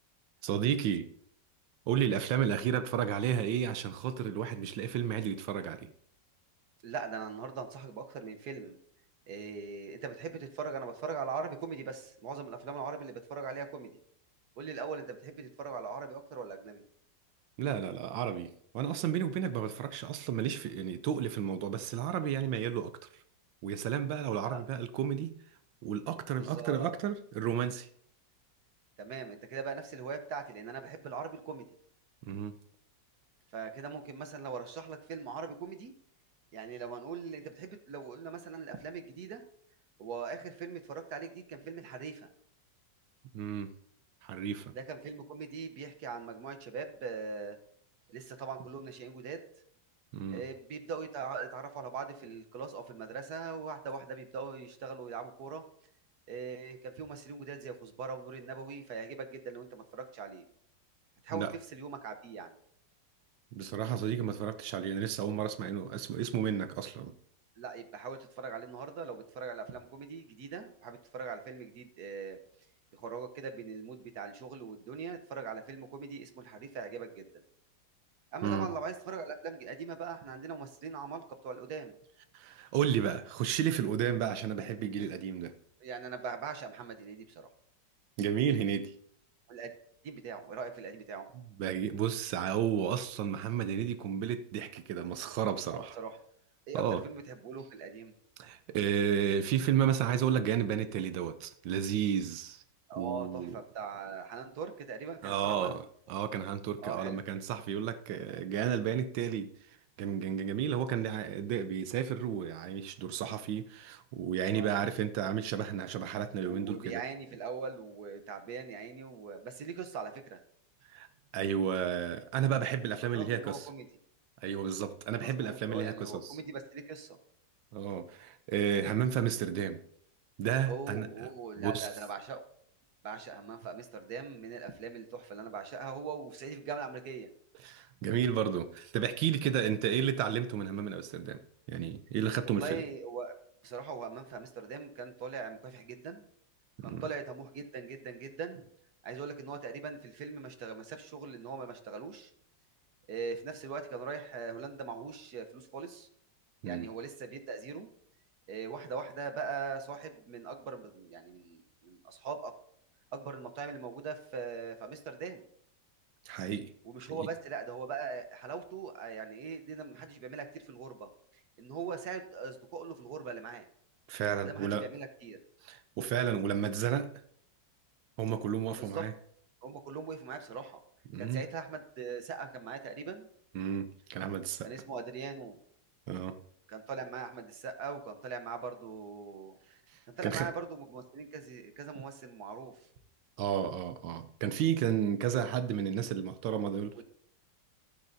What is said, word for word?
صديقي، قول لي الافلام الاخيره اتفرج عليها ايه عشان خاطر الواحد مش لاقي فيلم عادي يتفرج عليه. لا، ده انا النهارده هنصحك باكتر من فيلم. إيه، انت بتحب تتفرج؟ انا بتفرج على عربي كوميدي، بس معظم الافلام العربي اللي بتفرج عليها كوميدي. قول لي الاول، انت بتحب تتفرج على عربي اكتر ولا اجنبي؟ لا لا لا، عربي. وانا اصلا بيني وبينك ما بتفرجش اصلا، ماليش في يعني تقل في الموضوع، بس العربي يعني ميال له اكتر. ويا سلام بقى لو العربي بقى لا، الكوميدي، والاكتر الاكتر الاكتر بالظبط. الرومانسي. تمام، انت كده بقى نفس الهوايه بتاعتي، لان انا بحب العربي الكوميدي. امم فكده ممكن مثلا لو ارشح لك فيلم عربي كوميدي. يعني لو هنقول انت بتحب، لو قلنا مثلا الافلام الجديده، هو اخر فيلم اتفرجت عليه جديد كان فيلم الحريفه. امم حريفه. ده كان فيلم كوميدي بيحكي عن مجموعه شباب، آه، لسه طبعا كلهم ناشئين جداد. آه، امم بيبداوا يتع- يتعرفوا على بعض في الكلاس او في المدرسه، واحده واحده بيبداوا يشتغلوا ويلعبوا كوره. آه، كان في ممثلين جداد زي كزبره ونور النبوي، فيعجبك جدا لو انت ما اتفرجتش عليه. هتحاول لا، تفصل يومك بيه يعني. بصراحه صديقي ما اتفرجتش عليه، انا لسه اول مره اسمع انه اسمه اسمه منك اصلا. لا، يبقى حاول تتفرج عليه النهارده لو بتتفرج على افلام كوميدي جديده وحابب تتفرج على فيلم جديد. آه، يخرجك كده بين المود بتاع الشغل والدنيا، اتفرج على فيلم كوميدي اسمه الحريفه، هيعجبك جدا. اما طبعا لو امم عايز تتفرج على افلام قديمه بقى، احنا عندنا ممثلين عمالقه بتوع القدام. قول لي بقى، خش لي في القدام بقى عشان انا بحب الجيل القديم ده. يعني انا بعشق محمد هنيدي بصراحه. جميل هنيدي. القديم بتاعه، ايه رايك في القديم بتاعه؟ باجي- بص، هو اصلا محمد هنيدي قنبله ضحك كده، مسخره اه بصراحه. بصراحه. ايه اكتر فيلم اه. بتحبه له في القديم؟ آه، في فيلم مثلا عايز اقول لك جانب بيان التالي دوت لذيذ. و اه تحفه، بتاع حنان ترك تقريبا كان معاه برضه. اه اه كان هان ترك، اه اه لما حلو. كان صحفي يقول لك آه، جانا البيان التالي. كان كان جميل. هو كان دع- ده بيسافر وعايش دور صحفي، ويعني بقى اه، عارف انت عامل شبهنا شبه حالاتنا اليومين دول كده. وبيعاني في الاول وتعبان يا عيني و... بس ليه قصه على فكره. ايوه. انا بقى بحب الافلام اللي بالرغم فيها ان هو قصه. كوميدي. ايوه بالظبط، انا بحب مظبوط، الافلام اه اللي ليها يعني هو كوميدي قصص. بس ليه قصه. اه. آه، همام في امستردام ده. اوه انا اوه، لا ده, ده انا بص. بعشقه. بعشق همام في امستردام، من الافلام التحفه اللي انا بعشقها، هو وصعيدي في الجامعه الامريكيه. جميل برضو. طب احكي لي كده، انت ايه اللي اتعلمته من همام من امستردام؟ يعني ايه اللي خدته من الفيلم؟ والله هو بصراحه، هو همام في امستردام كان طالع مكافح جدا. كان مم. طالع طموح جدا جدا جدا. عايز اقول لك ان هو تقريبا في الفيلم ما اشتغل، ما سابش شغل ان هو ما اشتغلوش. آه، في نفس الوقت كان رايح آه، هولندا معهوش آه، فلوس خالص. يعني مم. هو لسه بيبدأ زيرو. آه، واحده واحده بقى صاحب من اكبر من- يعني من من اصحاب أك- اكبر المطاعم اللي موجوده في في امستردام. حقيقي ومش هو بس، حقيقي. لا ده هو بقى حلاوته، آه، يعني ايه دي، ده محدش بيعملها كتير في الغربه. ان هو ساعد اصدقائه اللي في الغربه اللي معاه. وده فعلا محدش ولا. بيعملها كتير. وفعلا ولما اتزنق هم كلهم وقفوا معاه. بالظبط. هم كلهم وقفوا معايا بصراحه. كان مم. ساعتها احمد سقا كان معايا تقريبا. مم. كان احمد كان السقا. اسمه ادريانو. اه. كان طالع معاه احمد السقا، وكان طالع معاه برضو. كان طالع كان خ... معاه برضو ممثلين كذا كذا ممثل معروف. اه اه اه كان في كان كذا حد من الناس المحترمه دول.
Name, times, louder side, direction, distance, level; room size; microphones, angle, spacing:
voice 1, 0.4-1.1 1.9-5.9 17.6-22.9 23.6-25.4 25.8-27.9 32.2-32.5 43.3-43.7 44.2-44.7 50.1-50.4 61.3-61.5 63.5-67.1 78.4-78.7 82.3-85.5 88.2-88.9 91.6-96.0 96.7-97.0 98.4-102.6 103.0-103.6 105.2-105.8 106.1-109.5 110.0-117.0 120.9-121.1 121.3-123.7 124.4-126.4 127.7-129.8 130.4-131.1 131.6-131.9 137.6-141.4 141.7-142.8 146.8-147.1 156.6-156.9 166.3-166.7 167.1-167.3 174.1-174.9 175.6-177.1 178.2-179.1 181.1-181.4 183.5-184.7 186.1-186.4 190.2-190.5 193.4-197.0, right 9 dB, 85° right, 1.4 m, -32 dB
voice 2, 6.8-8.8 9.3-14.0 14.6-16.9 24.5-24.6 26.4-26.9 29.0-31.7 33.5-35.9 36.5-39.4 40.0-42.3 44.7-47.6 48.1-49.4 50.3-55.6 56.3-60.5 61.2-62.6 67.6-72.4 72.9-77.4 78.3-81.9 85.8-87.5 89.5-89.7 90.0-91.3 95.7-96.2 96.7-98.2 102.9-105.8 106.8-107.2 110.9-111.1 114.6-114.8 116.5-120.4 123.0-123.9 125.2-127.2 130.7-132.4 133.0-137.3 142.5-143.3 143.6-146.3 146.8-148.6 149.0-152.3 153.1-156.1 156.6-157.9 158.5-162.5 163.1-165.5 166.8-171.1 171.6-173.6 174.4-175.4 178.8-179.0 179.6-180.8 181.2-183.3 184.6-185.6 186.7-189.6 190.1-192.9 197.0-197.1, right 5 dB, 65° right, 1.4 m, -41 dB
12.5 x 9.9 x 2.7 m
omnidirectional pair, 2.0 m